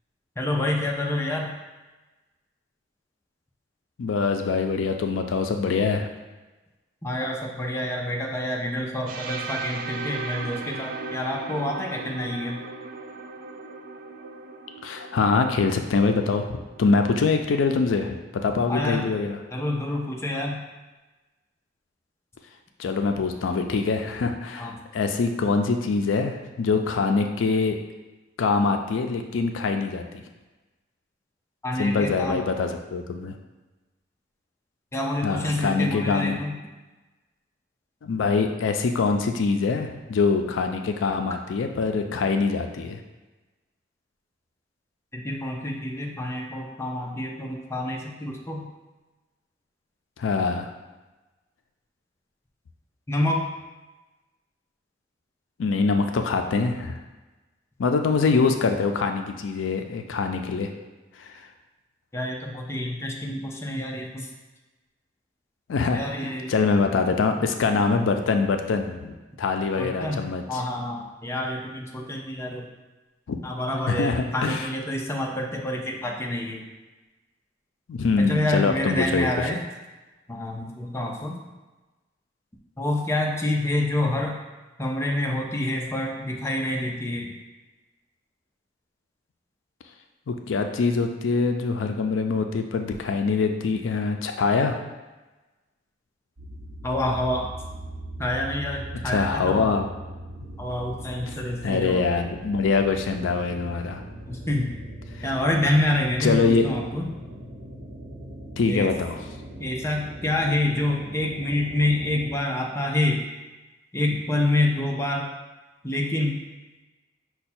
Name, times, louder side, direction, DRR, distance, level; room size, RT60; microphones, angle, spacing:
voice 1, 0.4-1.5 7.0-12.7 18.7-19.1 19.5-20.6 24.6-24.8 31.6-32.5 34.9-36.5 45.1-48.6 53.1-53.4 62.1-64.3 65.9-66.5 67.4-67.5 69.8-72.7 73.4-76.6 78.2-79.6 80.3-81.4 82.8-84.4 84.8-87.3 96.8-97.5 98.2-99.8 100.6-102.0 104.3-104.8 105.2-107.1 108.7-108.9 109.6-113.2 113.9-115.3 115.8-116.4, left 1 dB, 15° left, 0 dB, 0.5 m, -27 dB
voice 2, 4.0-6.1 14.8-19.4 22.8-27.8 28.4-30.0 31.8-33.4 35.2-36.4 38.0-43.0 50.2-50.7 55.6-57.0 57.8-60.7 61.2-61.3 65.7-66.0 66.5-70.6 73.3-73.4 73.9-74.7 77.9-79.6 90.3-94.8 99.0-99.9 101.6-104.0 105.2-105.3 106.2-106.7 108.6-109.2, left 4 dB, 85° left, 5 dB, 0.4 m, -24 dB
sound 1, 9.1-16.9, right 4 dB, 50° right, 0.3 m, -37 dB
sound 2, 96.4-112.4, right 1 dB, 75° right, 0.8 m, -40 dB
5.4 x 2.2 x 4.2 m, 1.2 s
head